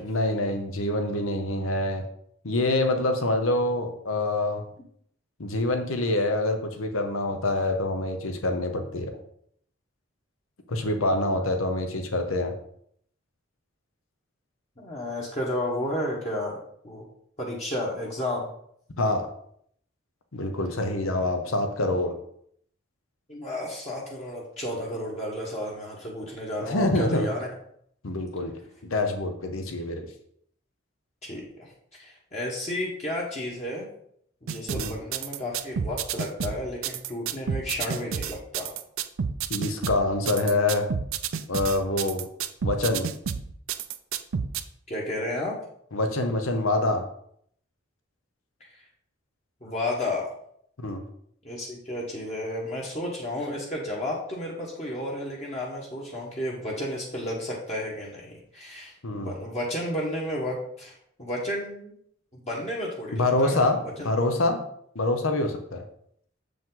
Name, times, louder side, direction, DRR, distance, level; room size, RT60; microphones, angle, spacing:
voice 1, 0.0-2.0 2.4-4.6 5.4-9.1 10.7-12.5 19.0-19.3 20.3-22.1 26.7-27.3 28.0-28.5 28.8-30.1 34.7-34.9 39.5-40.9 41.5-42.2 42.6-43.1 45.9-47.0 50.8-51.0 59.0-59.3 63.1-64.6 64.9-65.8, left 2 dB, 90° left, 6 dB, 1.0 m, -26 dB
voice 2, 14.8-16.6 16.8-17.0 17.4-18.5 23.3-27.5 31.2-31.7 32.0-33.8 34.4-38.7 44.9-45.6 49.6-50.3 51.4-60.9 61.2-61.9 62.3-63.6 64.0-64.1, left 1 dB, 35° left, -4 dB, 1.2 m, -32 dB
sound 1, 34.5-44.6, right 7 dB, 85° right, 0.5 m, -30 dB
7.4 x 5.1 x 3.9 m, 0.67 s
head